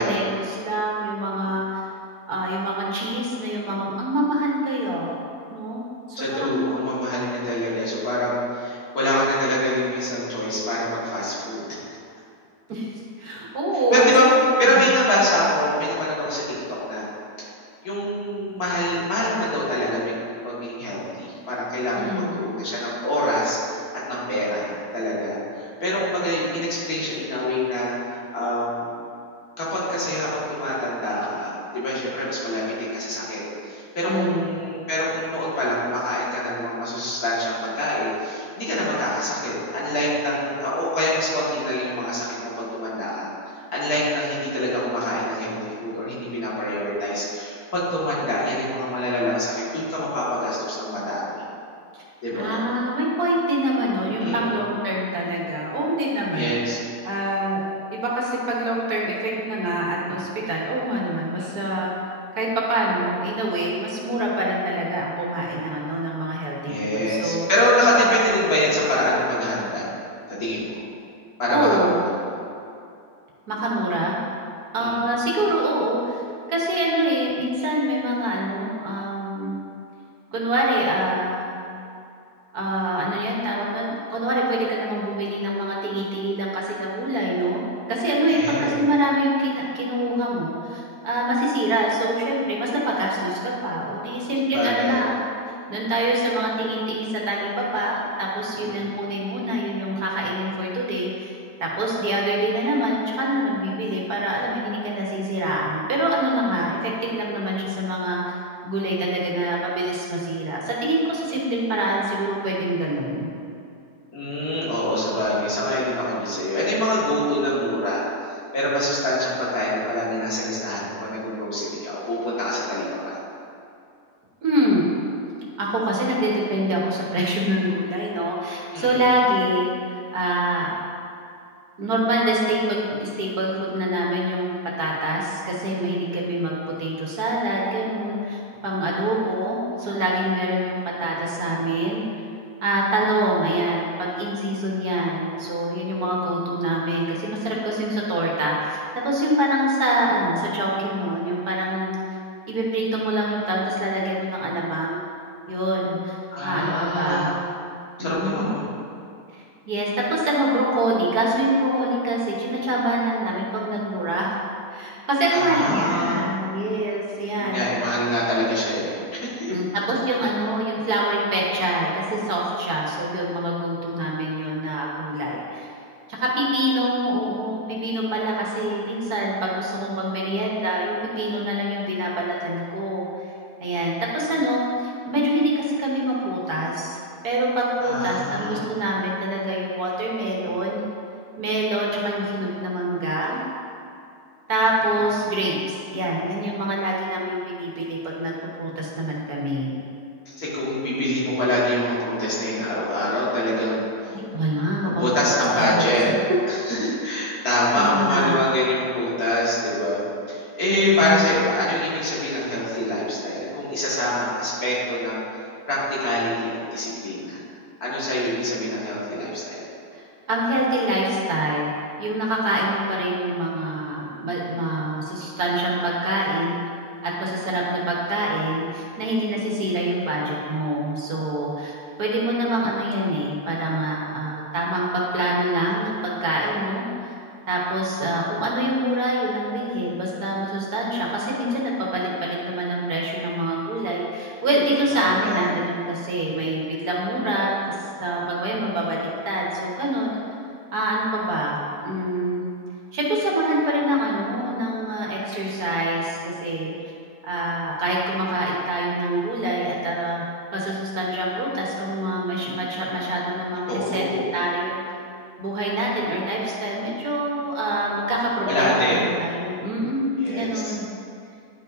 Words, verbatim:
sa Islam yung mga, ah, yung mga cheese na yung mga ang mamahal kaya, 'no? So, Sa true, parang ang mamahal niya talaga. So, parang wala ka na talaga yung isang choice para mag-fast food. Pero Oo, 'di ba kasi pero may mm. nabasa ako, may napanood ako sa TikTok na yung mahal mahal na daw talaga mag maging healthy. Parang kailangan mo Mm. magtuon siya ng oras at ng pera talaga. Pero kumbaga in-explain siya in a way na, um, kapag kasi habang tumatanda ka, 'di ba siyempre mas malaki din kasi sakit. Pero kung Mm. pero kung noon pa lang kumakain ka ng mga masusustansyang pagkain, hindi ka na magkakasakit. Unlike ng o kaya mas konti na lang yung mga sakit mo 'pag tumanda ka. Unlike ng hindi talaga kumakain ng healthy food or hindi pina-prioritize, 'pag tumanda yan yung mga malalalang sakit, dun ka mapapagastos ng madami, 'di ba? Ah, may point din naman 'no, yung pang Mm. long term talaga. Oo din naman. Yes. Ah, iba kasi 'pag long term effect na nga at ospital, oo nga naman mas, ah, kahit papaano in a way mas mura pa rin talaga ang kumain ng ano, ng mga healthy food. Yes, So pero nakadepende din ba yan sa paraan ng paghahanda, sa tingin mo? Para Oo. makamura? Makamura? Ah, Mm. siguro oo. Kasi ano, eh, minsan may mga ano, um, kunwari, ah, ah, ano 'yan tawag nun, kunwari puwede ka namang bumili ng mga tingi-tingi lang kasi na gulay 'no? Kasi ano, eh, 'pag kasi Yeah. marami yung kina kinukuha mo, ah, masisira. So, siyempre mas napagastos ka pa. O 'di simpleng ano Sabagay. lang, dun tayo sa mga tingi-tingi sa talipapa, tapos yun ang kunin mo na, yun yung kakainin for today. Tapos the other day na naman tsaka na lang bibili para alam mo yun, hindi ka nasisiraan. Pero ano na nga, effective lang naman siya sa mga gulay talaga na mabilis masira. Sa tingin ko sa simpleng paraan siguro puwedeng gano'n. Hmm, oo, sabagay sang-ayon din ako dun sa'yo. Ano yung mga go-to na mura, pero masustansyang pagkain na palaging nasa listahan mo 'pag naggo-grocery ka o pupunta ka sa talipapa? Hmm. Ako kasi nagdedepende ako sa presyo ng gulay 'no. So, Mm. lagi, ah, normal na staple staple food na namin yung patatas kasi mahilig kami mag-potato salad, gano'n, pang-adobo. So, laging meron yung patatas sa'min. Ah, talong, ayan, 'pag in season 'yan. So, yun yung mga go-to namin kasi masarap kasi yun sa torta. Tapos yung parang sa ano, sa Chowking mall, yung parang ipiprito mo lang yung talong ta's lalagyan mo ng alamang, yun. Ah, ano pa ba? Ah, sarap naman Hmm. nun. Yes, tapos ano, broccoli. Kaso yung broccoli kasi tsinatsabahan lang namin 'pag nagmura. Kasi ang mahal niya. Ah. Yes, Yun nga, 'yan. eh, mahal nga talaga siya, eh. Hmm, tapos yung ano, yung flowering pechay kasi soft siya. So, yun mga go-to namin yun na gulay. Tsaka pipino, oo, pipino pala kasi minsan 'pag gusto kong mag-meryenda, yung pipino na lang yung binabalatan ko, ayan. Tapos ano, medyo hindi kasi kami ma-prutas, pero 'pag prutas ang Ah. gusto namin talaga yung watermelon, melon, tsaka yung hinog na mangga. Tapos grapes, 'yan. 'Yan yung mga lagi naming binibili 'pag nagpu-prutas naman kami. Kasi kung bibilhin mo palagi yung mga prutas na yun araw-araw talagang Ay, wala, mabutas mapapaubos ang talaga. budget. Tama, kung mahal na Tama. mga ganyang prutas, 'di ba? Eh, para sa'yo ba, ano yung ibig sabihin ng healthy lifestyle kung isasama ang aspeto ng practicality at disiplina? Ano sa'yo ibig sabihin ng healthy lifestyle? Ang healthy lifestyle, yung nakakain mo pa rin yung mga ma ma masusustansyang pagkain at masasarap na pagkain na hindi nasisira yung budget mo. So, puwede mo namang ano yan, eh, parang, ah, ah, tamang pagplano lang ng pagkain 'no. Tapos, ah, kung ano yung mura yun ang bilhin basta masustansya kasi minsan nagpapalit-palit naman ang presyo ng mga gulay. Well, dito sa amin, ah, Sabagay. gano'n kasi may biglang mura ta's, ah, mamaya mababaliktad. So, gano'n. Ah, ano pa ba? Hmm, siyempre samahan pa rin ng ano, ng, ah, exercise kasi, ah, kahit kumakain tayo ng gulay at, ah, masusustansyang prutas kung, ah, masya masya masyado namang Totoo. sedentary yung buhay natin or lifestyle medyo, ah, Wala magkakaproblema din din. tayo. Mm, Yes. gano'n.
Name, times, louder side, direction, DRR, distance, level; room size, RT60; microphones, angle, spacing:
voice 1, 0.0-1.9 2.3-5.1 5.5-6.7 12.7-12.9 13.2-14.4 14.6-14.8 22.0-22.3 34.1-34.4 52.3-56.5 57.0-61.9 62.4-67.5 68.0-68.1 71.5-72.0 73.5-74.2 74.7-76.2 76.5-79.5 80.3-81.5 82.5-87.6 87.9-95.2 95.7-101.3 101.6-108.3 108.6-113.3 124.4-124.9 125.6-130.7 131.8-142.0 142.6-151.9 152.5-155.1 155.5-157.3 158.0-158.5 159.7-164.4 164.7-167.6 169.5-175.7 176.1-183.1 183.6-187.0 187.2-190.8 191.4-193.4 194.5-199.8 204.1-205.0 205.6-206.1 207.7-208.4 210.7-211.3 219.9-221.7 222.0-226.6 227.0-237.1 237.5-250.1 250.7-251.6 251.8-252.5 252.9-256.7 257.3-260.2 260.5-264.8 265.4-270.8, right 1 dB, 75° right, -3 dB, 1.7 m, -25 dB
voice 2, 6.1-11.8 13.9-17.1 17.4-17.5 17.8-23.6 24.1-28.9 29.6-43.3 43.7-51.4 52.2-52.6 54.2-54.5 56.3-56.8 61.4-61.7 66.7-69.8 70.3-70.8 71.4-71.9 74.7-75.0 88.3-88.7 94.5-95.0 98.5-98.8 114.1-118.0 118.5-122.9 123.1-123.2 128.7-129.0 156.3-157.4 158.0-158.7 165.3-166.2 167.4-169.6 187.8-188.6 200.3-204.1 204.8-206.1 206.5-210.0 210.3-215.2 215.7-217.4 217.8-219.6 244.9-245.4 263.7-264.3 268.4-269.1 270.2-270.8, left 1 dB, 70° left, -7 dB, 2.2 m, -25 dB
10.0 x 5.3 x 2.5 m, 2.5 s
omnidirectional pair, 1.7 m